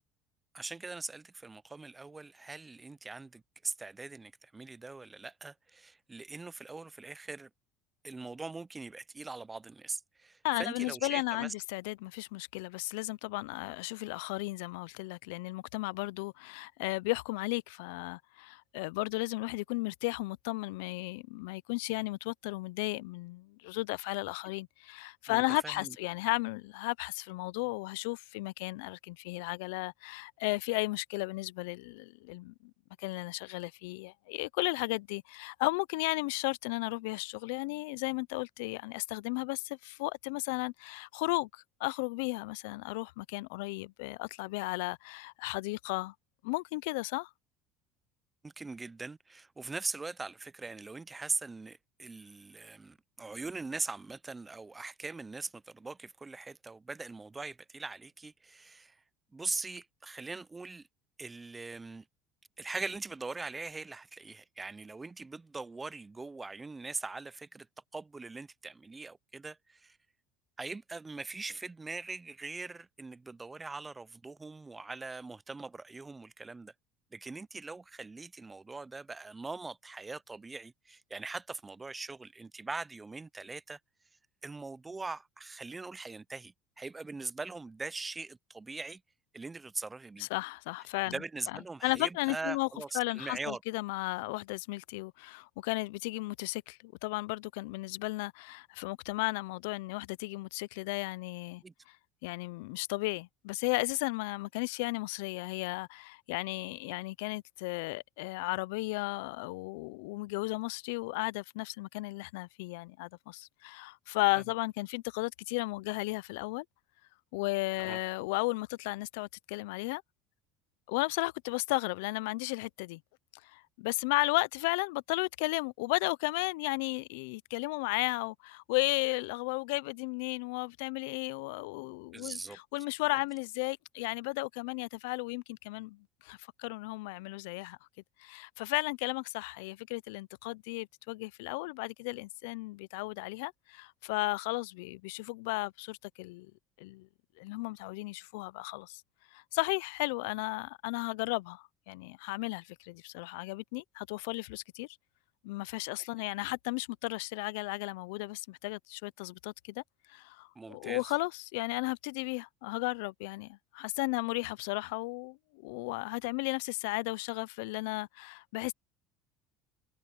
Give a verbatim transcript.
عشان كده أنا سألتِك في المقام الأول هل أنتِ عندِك استعداد إنِّك تعملي ده والّا لأ؟ لإنه في الأول وفي الآخر الموضوع ممكن يبقى تقيل على بعض الناس، لأ، أنا فأنتِ لو بالنسبة لي أنا شايفة عندي مثلًا استعداد ما فيش مشكلة، بس لازم طبعًا أ أشوف الآخرين زي ما قُلت لك، لإن المجتمع برضه آآ بيحكم عليك، ف آآ برضه لازم الواحد يكون مرتاح ومتطمن ما ي ما يكونش يعني متوتر ومتضايق من ردود أفعال الآخرين، فأنا متفهم هابحث يعني هاعمل هابحث في الموضوع وهاشوف في مكان أركن فيه العجلة، آآ في أي مشكلة بالنسبة لل للمكان اللي أنا شغالة فيه، آآ كل الحاجات دي، أو ممكن يعني مش شرط إن أنا أروح بيها الشغل، يعني زي ما أنت قُلت يعني أستخدمها بس في وقت مثلًا خروج، أخرج بيها مثلًا أروح مكان قريب، آه، أطلع بيها على حديقة، ممكن كده صح؟ ممكن جدًا، وفي نفس الوقت على فكرة يعني لو أنتِ حاسة إن ال آمم، عيون الناس عامةً أو أحكام الناس مطارداكِ في كل حتة وبدأ الموضوع يبقى تقيل عليكِ، بُصّي خلّينا نقول ال آمم، الحاجة اللي أنتِ بتدوّري عليها هي اللي هتلاقيها، يعني لو أنتِ بتدوّري جوّه عيون الناس على فكرة تقبُّل اللي أنتِ بتعمليه أو كده، هيبقى ما فيش في دماغِك غير إنِّك بتدوّري على رفضهم وعلى مهتمة برأيهم والكلام ده، لكن أنتِ لو خلّيتِ الموضوع ده بقى نمط حياة طبيعي، يعني حتى في موضوع الشغل أنتِ بعد يومين تلاتة الموضوع خلّينا نقول هينتهي، هيبقى بالنسبة لهم ده الشيء الطبيعي اللي أنتِ بتتصرّفي بيه، صح، صح، ده فعلًا، بالنسبة فعلًا. لهم أنا فاكرة إن في هيبقى موقف خلاص فعلًا حصل المعيار. كده مع واحدة زميلتي و وكانت بتيجي بموتوسيكل، وطبعًا برضه كان بالنسبة لنا في مجتمعنا موضوع إن واحدة تيجي بموتوسيكل ده يعني أكيد. يعني مش طبيعي، بس هي أساسًا ما ما كانتش يعني مصرية، هي يعني يعني كانت آآ عربية و ومتجوزة مصري وقاعدة في نفس المكان اللي إحنا فيه يعني، قاعدة في مصر. فاهمِك. فطبعًا كان في انتقادات كتيرة موجهة ليها في الأول، و آه. وأول ما تطلع الناس تقعد تتكلم عليها وأنا بصراحة كنت باستغرب، لأن أنا ما عنديش الحتّة دي، بس مع الوقت فعلًا بطّلوا يتكلّموا، وبدأوا كمان يعني يتكلّموا معاها و وإيه الأخبار وجايبة دي منين وبتعملي إيه و وال بالضبط، والمشوار عامل بالضبط. إزاي، يعني بدأوا كمان يتفاعلوا ويمكن كمان فكّروا إن هم يعملوا زيّها أو كده، ففعلًا كلامك صح، هي فكرة الانتقاد دي بتتوجه في الأول وبعد كده الإنسان بيتعوّد عليها، فخلاص بي بيشوفوك بقى بصورتك ال ال اللي هم متعودين يشوفوها بقى خلاص. صحيح حلو، أنا أنا هاجرّبها، يعني هاعملها الفكرة دي بصراحة عجبتني، هتوفّر لي فلوس كتير، ما فيهاش أصلًا يعني حتى مش مضطرة أشتري عَجَلة، العَجَلة موجودة بس محتاجة شوية تضبيطات كده، ممتاز. وخلاص يعني أنا هابتدي بيها، هاجرّب يعني، حاسّاها إنها مريحة بصراحة و وهتعمل لي نفس السعادة والشغف اللي أنا باحس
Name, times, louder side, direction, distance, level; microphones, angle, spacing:
voice 1, 0.5-7.5 8.0-11.5 25.3-26.0 48.4-59.0 59.3-60.9 61.2-62.1 62.6-67.7 67.9-70.0 70.6-76.7 77.1-83.8 84.4-89.0 89.3-90.3 91.1-93.6 101.6-101.7 117.8-118.0 132.1-132.6 160.6-161.0, right 3 dB, 15° right, 0.4 m, -41 dB
voice 2, 10.4-32.5 33.0-46.1 46.4-47.3 90.2-91.1 91.8-92.7 92.9-102.0 102.2-116.6 117.3-120.0 120.9-123.0 123.4-137.8 138.2-146.5 146.8-147.1 147.4-149.0 149.3-154.9 155.4-159.8 160.1-168.7, left 24 dB, 85° left, 0.4 m, -34 dB
supercardioid pair, 125°, 0 cm